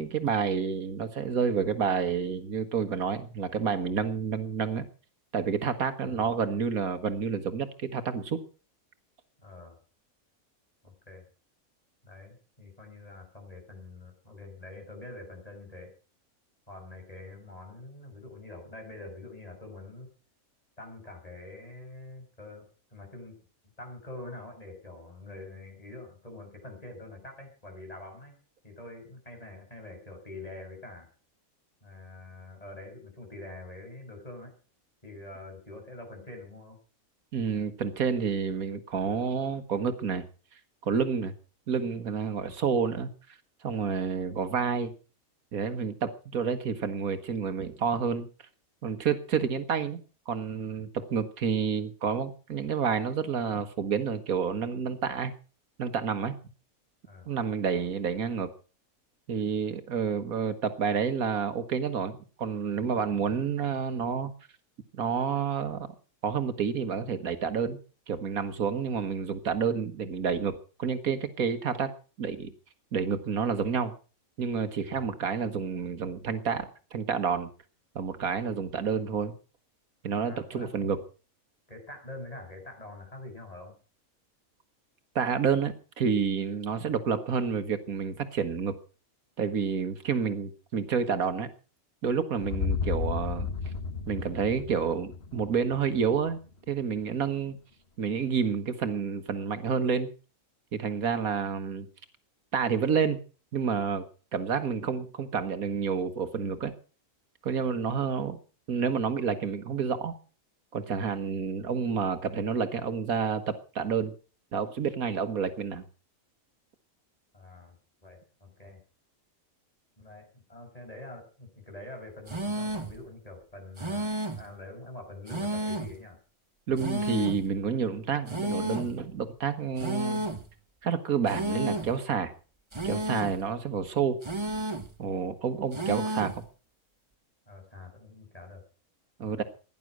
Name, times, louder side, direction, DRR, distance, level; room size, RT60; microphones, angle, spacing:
voice 1, 0.0-4.8 5.3-8.4 37.3-40.2 40.8-41.3 41.7-43.1 43.6-44.9 45.5-48.3 48.8-50.0 50.3-55.3 55.8-56.3 57.3-58.5 59.3-64.3 64.9-65.9 66.2-67.8 68.1-71.9 72.2-72.5 72.9-73.9 74.4-77.5 78.0-79.3 80.0-81.0 85.2-88.8 89.4-91.5 92.0-93.5 94.1-96.4 96.7-97.6 98.0-100.1 100.7-101.9 102.5-103.2 103.5-106.7 107.4-108.4 108.7-110.2 110.7-114.1 114.5-115.9 126.7-130.2 130.8-132.3 132.8-134.2 135.0-136.3 139.2-139.4, right 6 dB, 85° right, 10 dB, 1.8 m, -29 dB
voice 2, 9.4-9.8 10.8-11.3 12.0-15.9 16.7-20.1 20.8-22.7 22.9-23.4 23.8-28.3 28.6-31.1 31.8-34.5 35.0-36.8 57.0-57.3 74.8-75.1 80.2-80.9 81.7-83.7 117.3-118.8 120.0-124.1 124.3-126.2 137.5-138.6 139.4-139.5, left 2 dB, 25° left, 2 dB, 7.1 m, -45 dB
sound 1, 92.4-96.4, left 5 dB, 50° left, 1.6 m, -33 dB
sound 2, 122.3-123.0 123.8-124.5 125.3-126.0 126.8-127.5 128.3-129.0 129.8-130.5 131.3-132.0 132.7-133.4 134.2-134.9 135.7-136.4, right 1 dB, 20° right, 1.4 m, -32 dB
17.0 x 11.0 x 6.3 m, 0.38 s
omnidirectional pair, 1.5 m